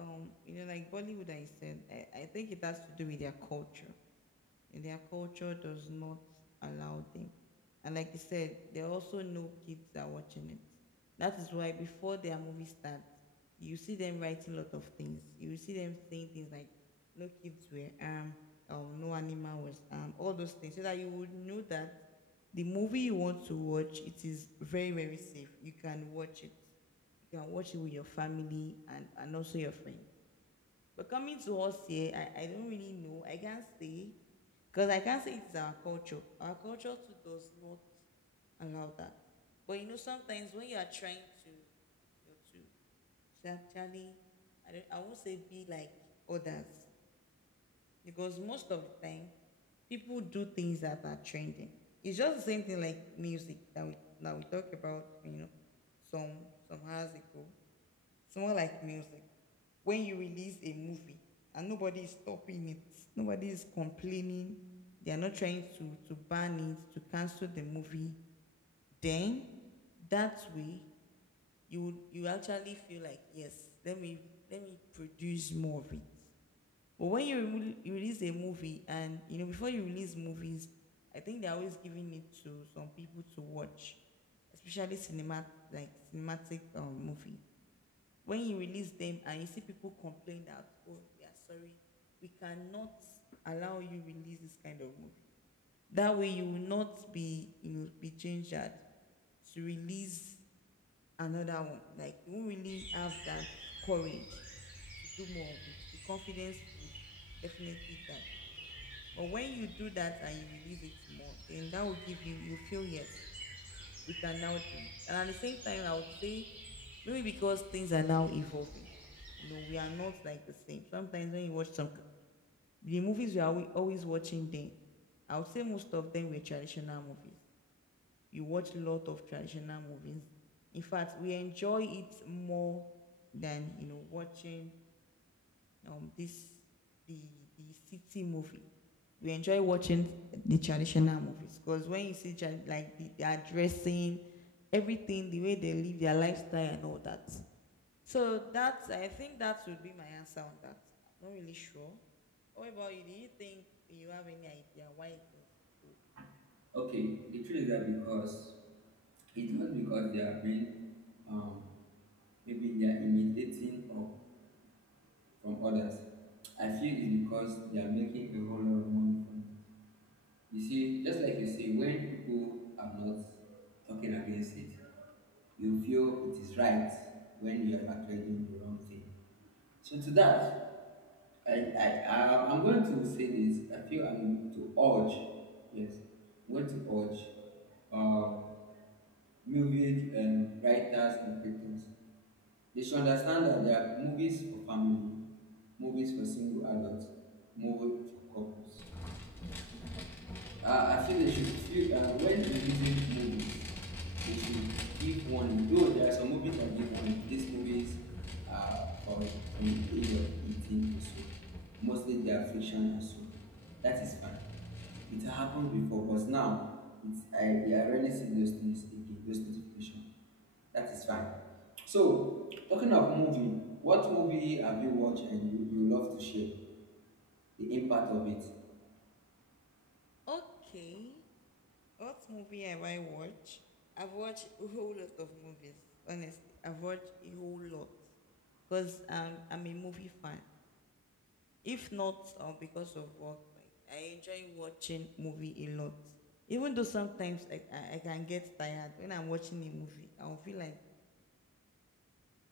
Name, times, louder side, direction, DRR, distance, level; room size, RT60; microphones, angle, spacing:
voice 1, 0.0-3.9 4.7-6.2 6.6-7.3 7.8-10.6 11.2-13.0 13.6-16.7 17.2-18.3 18.7-21.9 22.5-26.5 27.3-30.0 31.0-34.1 34.7-37.8 38.6-39.1 39.7-41.7 42.3-42.7 43.4-44.2 44.6-45.9 46.3-46.7 48.0-49.3 49.9-51.7 52.0-55.5 56.1-57.5 58.4-59.2 59.8-61.2 61.5-62.8 63.2-64.6 65.0-66.8 67.1-68.1 69.0-69.4 70.0-70.8 71.7-73.5 73.8-74.2 74.5-76.0 77.0-80.7 81.1-83.9 84.6-85.4 85.7-87.4 88.3-91.7 92.4-92.9 93.4-95.1 95.9-98.7 99.5-100.3 101.2-103.5 103.8-104.4 105.2-105.6 106.0-106.9 107.4-108.2 109.1-113.1 114.1-116.5 117.0-118.9 119.4-121.9 122.8-124.7 125.3-127.4 128.3-130.2 130.7-132.8 133.3-134.7 135.8-136.5 137.1-138.6 139.2-144.5 144.7-147.4 148.1-150.7 151.2-152.0 152.6-155.4 155.8-155.9 230.3-231.2 232.0-233.6 234.0-235.8 236.0-236.4 236.6-237.9 238.7-240.4 241.6-245.9 246.5-250.8, left 4 dB, 35° left, 12 dB, 0.5 m, -40 dB
sound 1, 102.7-120.1, right 1 dB, 10° right, 2.4 m, -50 dB
voice 2, 156.7-158.5 159.3-160.7 161.3-161.7 162.5-164.1 165.4-166.0 166.6-169.5 170.5-173.2 173.5-175.1 175.6-176.9 177.4-179.0 179.8-180.6 181.4-185.3 185.7-186.0 186.5-187.6 187.9-188.5 189.4-191.8 192.7-195.2 195.8-197.0 197.5-198.0 198.3-198.8 200.6-203.5 204.3-207.9 208.5-211.3 211.8-213.3 213.8-214.4 215.1-216.7 217.0-220.1 220.7-221.3 221.8-226.5 227.6-228.4, right 1 dB, 85° right, 3 dB, 1.5 m, -33 dB
Vehicle, 198.8-215.7, left 1 dB, 10° left, 0.9 m, -43 dB
24.5 x 8.7 x 3.4 m, 1.5 s
head